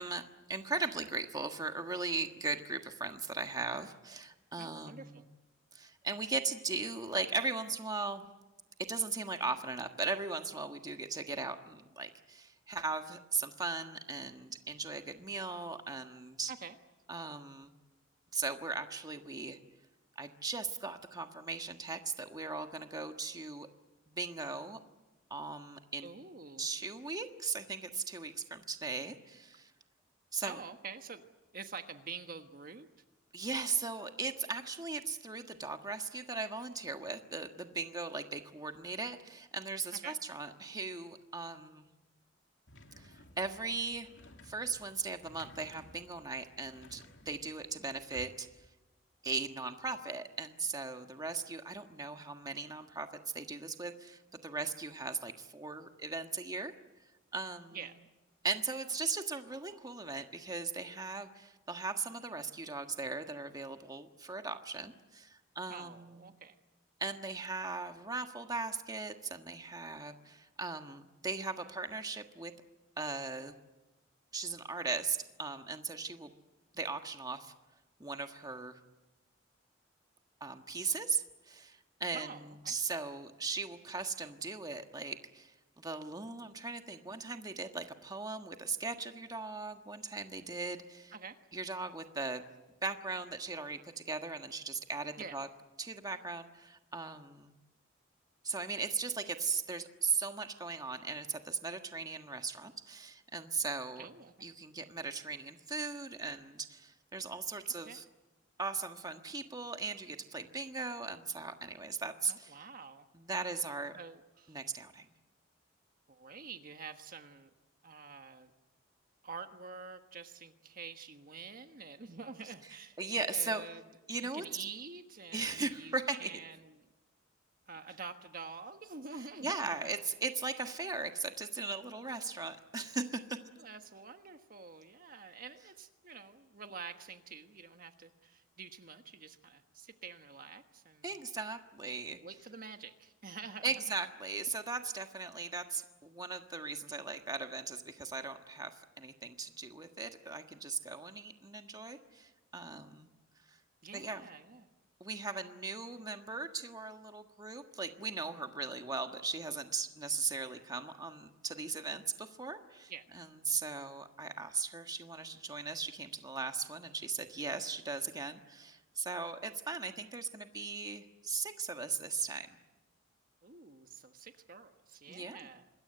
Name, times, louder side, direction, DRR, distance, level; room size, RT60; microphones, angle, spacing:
voice 1, 0.0-5.3 5.7-8.2 8.9-16.5 17.1-17.7 18.3-19.6 20.2-23.7 24.1-24.8 25.3-26.1 26.6-29.7 30.3-30.6 33.3-41.9 43.0-44.1 44.4-48.5 49.2-53.1 53.3-56.7 57.3-57.9 58.4-66.3 67.0-72.5 73.0-73.6 74.3-76.3 76.7-77.5 78.0-78.8 80.4-82.4 82.7-85.5 85.8-91.1 91.5-92.4 92.8-95.5 95.8-97.6 98.4-104.1 104.4-108.0 108.6-112.6 113.1-113.9 114.5-115.1 123.0-123.6 124.1-124.4 125.3-126.3 129.4-133.4 141.0-142.2 143.6-153.1 153.5-153.6 153.9-154.2 155.0-172.6 175.1-175.5, right 4 dB, 20° right, 6 dB, 1.5 m, -38 dB
voice 2, 4.6-5.2 16.5-16.8 26.0-26.7 30.4-31.3 31.5-32.9 40.0-40.2 57.7-58.0 65.7-66.6 82.1-82.7 91.1-91.4 95.2-95.4 104.0-104.3 107.6-108.0 112.3-113.1 113.9-114.6 116.1-117.5 117.8-118.5 119.2-123.0 123.3-123.8 124.2-126.8 127.7-129.9 133.6-141.1 142.2-143.7 146.9-147.0 153.8-154.7 162.9-163.0 173.4-175.7, right 5 dB, 50° right, 7 dB, 1.3 m, -47 dB
sound 1, 42.7-48.7, left 1 dB, 70° left, 2.8 m, -58 dB
26.0 x 21.0 x 7.9 m, 1.1 s
head